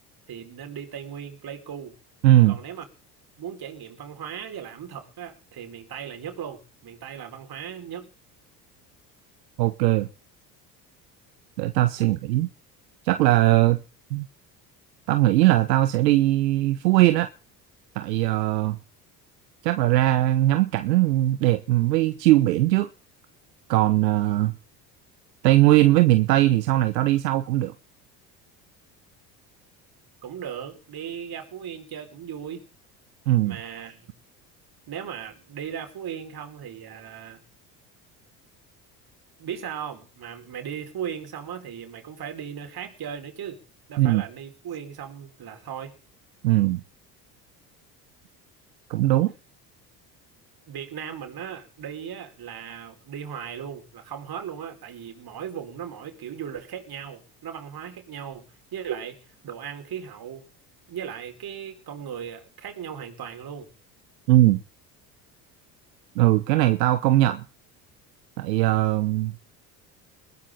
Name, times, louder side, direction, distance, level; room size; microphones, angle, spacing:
voice 1, 0.3-1.9 2.5-2.8 3.4-8.1 12.0-12.2 30.2-32.7 33.4-34.1 34.9-37.4 39.4-43.6 43.9-45.9 50.7-58.4 58.7-59.2 59.4-60.4 60.9-63.7, right 8 dB, 45° right, 5.1 m, -37 dB
voice 2, 2.2-2.6 9.6-10.1 11.6-12.5 13.0-13.8 14.1-14.3 15.1-17.3 18.0-18.8 19.6-22.9 23.7-24.5 25.4-27.7 33.3-33.6 44.0-44.2 46.4-46.8 48.9-49.3 64.3-64.6 66.2-67.4 68.4-69.3, right 15 dB, 80° right, 1.1 m, -20 dB
21.5 x 15.0 x 3.9 m
hypercardioid pair, 65°, 49 cm